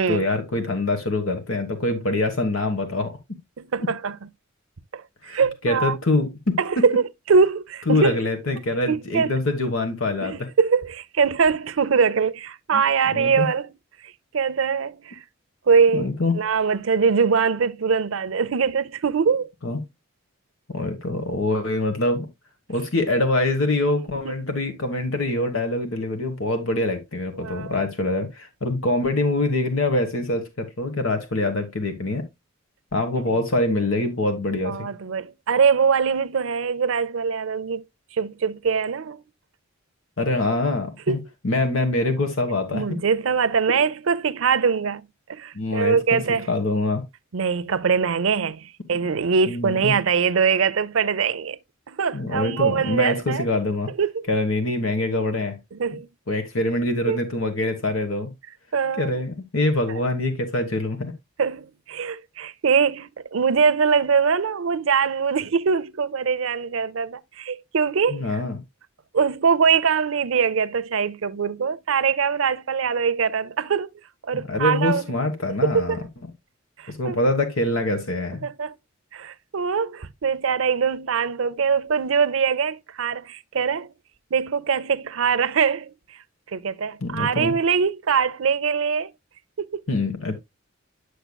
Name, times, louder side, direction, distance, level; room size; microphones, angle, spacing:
voice 1, 0.1-3.2 3.8-3.9 5.2-6.9 7.9-10.5 12.7-13.5 15.9-16.4 19.6-19.8 20.7-22.3 22.7-32.3 32.9-34.9 40.2-41.2 41.4-43.0 45.5-46.2 46.5-47.0 48.9-49.1 49.5-49.9 52.1-53.9 54.3-55.6 56.3-58.3 59.0-61.1 68.1-68.6 74.5-76.0 76.9-78.5 87.0-87.5 89.9-90.4, left 2 dB, 75° left, 1.3 m, -24 dB
voice 2, 3.6-4.2 4.9-6.0 6.6-8.2 8.9-9.3 10.2-13.7 14.3-15.2 15.7-16.1 16.3-19.5 24.2-24.4 27.4-27.9 34.6-37.8 38.2-39.2 41.1-41.2 42.7-45.0 45.3-46.5 47.3-51.6 51.9-53.4 54.0-54.3 55.7-56.1 57.0-57.2 58.7-59.1 61.4-68.3 69.1-73.9 74.2-75.0 75.7-76.0 76.8-77.2 78.4-78.7 79.1-83.9 84.3-85.9 86.5-89.1 89.7-89.8, right 6 dB, 75° right, 0.6 m, -22 dB
10.0 x 6.6 x 2.2 m
head